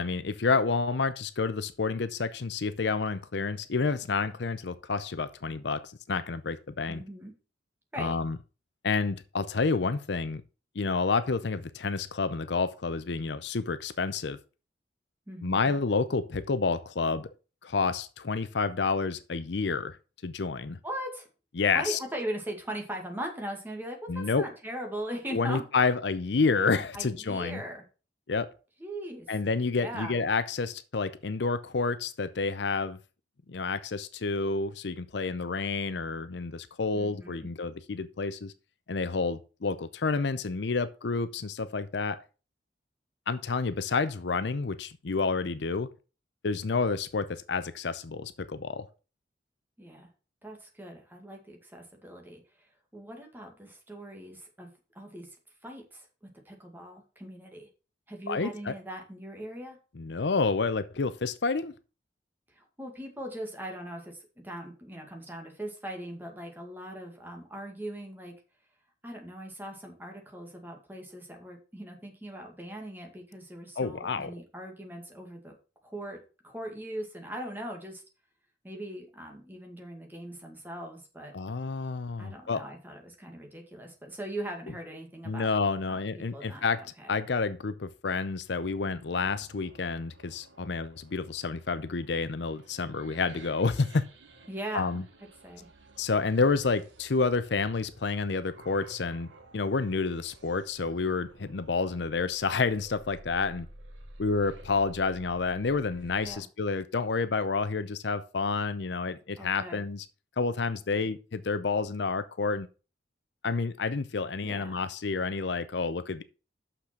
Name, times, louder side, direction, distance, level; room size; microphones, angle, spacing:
voice 1, 0.0-7.0 8.0-8.4 8.8-10.4 10.7-14.4 15.4-17.3 17.6-20.0 20.2-20.8 21.6-22.0 24.1-24.5 25.3-27.6 28.3-28.5 29.3-33.0 33.5-38.5 38.9-42.2 43.3-45.9 46.4-48.9 58.3-58.7 59.9-61.7 73.8-74.3 81.3-82.6 85.2-94.1 94.7-95.0 96.0-99.3 99.5-103.7 104.2-110.1 110.4-112.7 113.4-116.2, left 4 dB, 70° left, 0.6 m, -29 dB
voice 2, 6.9-7.3 7.9-8.2 15.3-15.8 20.8-21.3 21.7-25.6 26.9-27.9 28.8-29.3 29.7-30.2 36.9-37.5 49.8-50.1 50.4-52.4 52.9-54.7 55.0-55.3 55.6-56.1 56.5-57.7 58.1-59.8 62.6-68.3 69.0-75.5 75.8-78.0 78.6-81.3 82.2-85.5 85.9-87.1 94.5-95.0 95.4-95.7 106.2-106.4 109.4-109.8 110.9-111.1 114.4-114.8, right 1 dB, 10° right, 2.0 m, -40 dB
sound 1, 88.6-106.4, right 2 dB, 85° right, 1.4 m, -53 dB
6.7 x 6.0 x 6.0 m
head